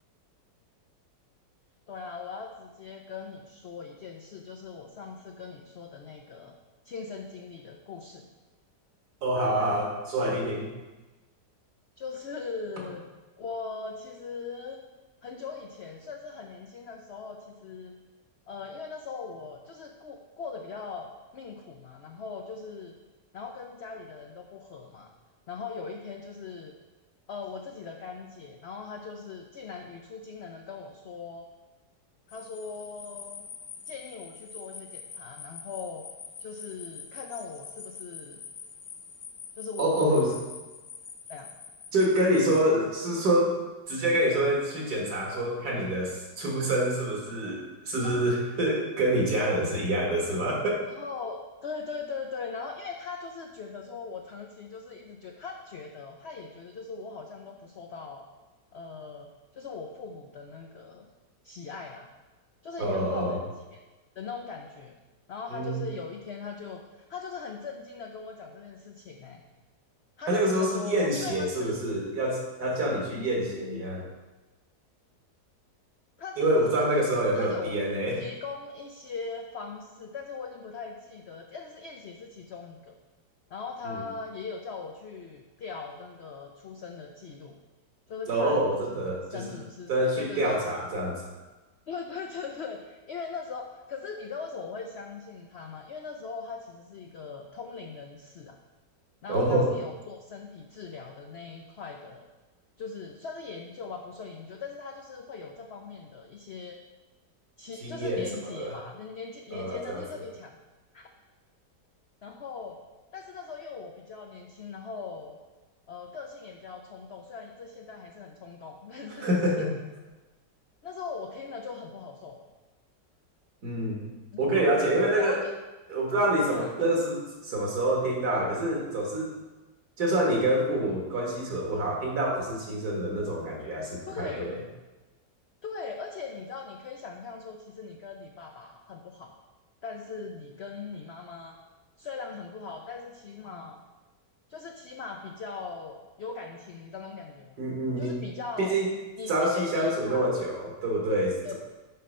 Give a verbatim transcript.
对啊，我要直接跟你说一件事，就是我上次跟你说的那个亲身经历的故事。哦，好啊，好，说来听听。就是我其实很久以前，算是很年轻的时候，其实呃，因为那时候我就是过过得比较命苦嘛，然后就是然后跟家里的人都不和嘛，然后有一天就是呃我自己的干姐，然后她就是竟然语出惊人的跟我说，她说建议我去做一些检查，然后就是看到我是不是就是我有没有哦哦，这样。就跟你说是说直接跟你说去检查，说看你的出生是不是是不是跟你家人是一样的，是吗？然后，对对对对，然后因为他就是觉得说，我长期就是一直觉得，他觉得他也觉得，就是我好像都不受到，呃，就是我父母的那个喜爱啊，就是缘分很浅哦，的那种感觉。然后他就是有一嗯，天，他就他就是很震惊的跟我讲这件事情，哎，他他那个时候是验说，因为他血，是不是？是要他叫你去验血一样？他是因为我不知道那个时候有没有 他有 D N A。提供一些方式，但是我已经不太记得，但是验血是其中一个。然后他嗯，也有叫我去调那个出生的记录，就是看哦，真的就生是真的是是，对对对，去调查这样子。对对对对，因为那时候，可是你知道为什么我会相信他吗？因为那时候他其实是一个通灵人士啊，然后他是有哦，做身体治疗的那一块的，就是算是研究吧，不算研究，但是他就是会有这方面的一些，其就是经验什连么的，接吧，连连接连接呃，这能力特别强。样子。然后，但是那时候因为我比较年轻，然后呃个性也比较冲动，虽然这现在还是很冲动，但是就是那时候我听了就很不好受。嗯，我可以了解，因为那然后就个我不知道你什么那个嗯是什么时候听到的，可是总是，就算你跟父母关系处的不好，听到不是亲生的那种感觉还是不太对。对。对，而且你知道，你可以想象说，其实你跟你爸爸很不好，但是你跟你妈妈虽然很不好，但是起码就是起码比较有感情的那种感觉，嗯嗯，就是比你毕较竟朝夕你你可以相处那么久，接纳，对不对？对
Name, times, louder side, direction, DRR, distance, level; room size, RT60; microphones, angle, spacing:
voice 1, 1.9-6.6 6.8-8.3 12.0-13.0 13.4-14.8 15.2-18.0 18.5-22.9 23.3-25.1 25.5-26.7 27.3-31.5 32.3-33.5 33.9-36.0 36.4-38.4 39.5-40.2 41.3-41.6 48.0-48.2 50.9-58.3 58.7-61.1 61.4-62.1 62.6-63.4 63.7-63.8 64.2-65.0 65.3-69.4 70.2-71.9 73.1-73.8 76.2-77.8 78.2-83.0 83.5-87.6 88.1-90.8 91.9-98.6 99.2-102.3 102.8-106.8 107.6-110.6 110.9-111.1 112.2-112.8 113.1-115.4 115.9-119.7 120.8-122.4 124.3-125.5 126.5-126.7 134.1-134.7 135.6-139.3 139.8-141.6 142.0-143.8 144.5-147.6 148.0-148.8 149.2-150.3 151.4-151.5, left 5 dB, 75° left, 3 dB, 0.6 m, -40 dB
voice 2, 9.2-10.7 39.8-40.4 41.9-43.6 43.9-50.8 62.8-63.4 65.5-65.8 70.3-74.0 76.4-78.1 83.8-84.1 88.3-89.6 89.9-91.1 99.3-99.7 107.8-108.8 109.5-110.0 119.1-119.7 123.6-124.0 124.4-125.4 125.9-129.3 130.0-134.5 147.6-148.2 148.6-148.9 149.3-151.5, right 1 dB, 65° right, -2 dB, 2.1 m, -27 dB
sound 1, 32.3-42.6, left 6 dB, 60° left, 0.9 m, -45 dB
6.6 x 5.5 x 5.1 m, 1.2 s
omnidirectional pair, 1.9 m